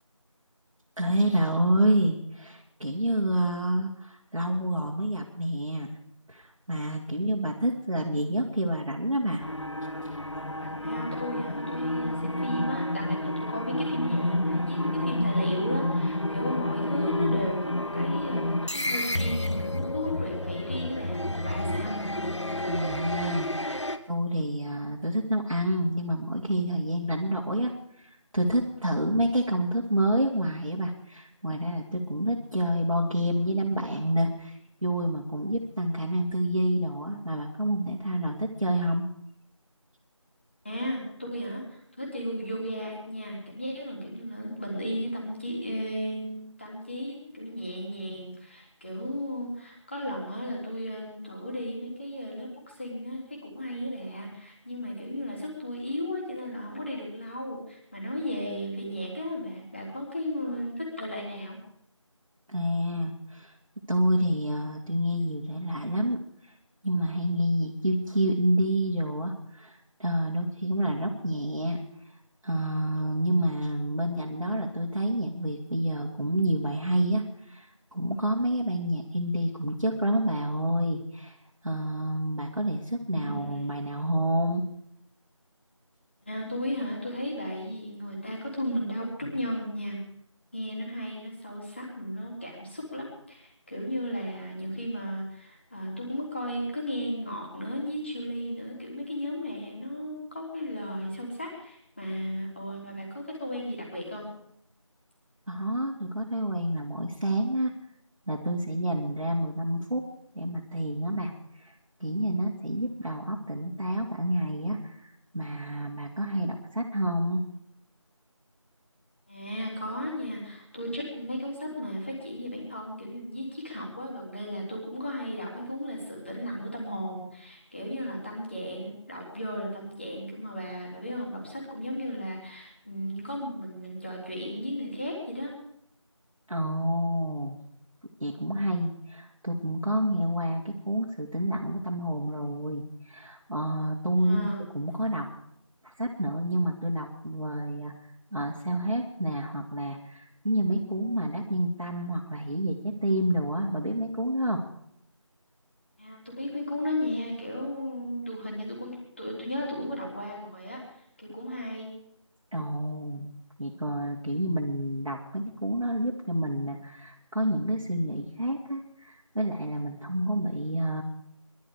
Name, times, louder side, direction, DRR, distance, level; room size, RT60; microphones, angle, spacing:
voice 1, 1.0-5.9 6.3-9.4 10.0-10.2 22.7-23.8 24.1-27.7 28.0-34.6 34.8-39.1 62.5-63.5 63.9-66.2 66.8-71.8 72.4-81.4 81.6-84.6 105.5-107.7 108.3-110.0 110.3-111.3 112.0-114.8 115.3-117.4 136.5-137.6 138.2-145.3 146.0-147.9 148.3-154.6 162.5-171.0, right 1 dB, 85° right, -3 dB, 2.9 m, -28 dB
sound 1, 9.4-24.0, left 1 dB, 60° left, 1.3 m, -30 dB
voice 2, 10.6-22.0 40.6-61.6 83.1-83.4 86.3-90.0 90.5-104.3 119.3-135.5 144.2-144.6 156.0-160.8 161.2-161.9, equal, 20° left, -3 dB, 3.5 m, -35 dB
22.0 x 12.5 x 5.0 m, 0.73 s
figure-of-eight pair, 175°, 17 cm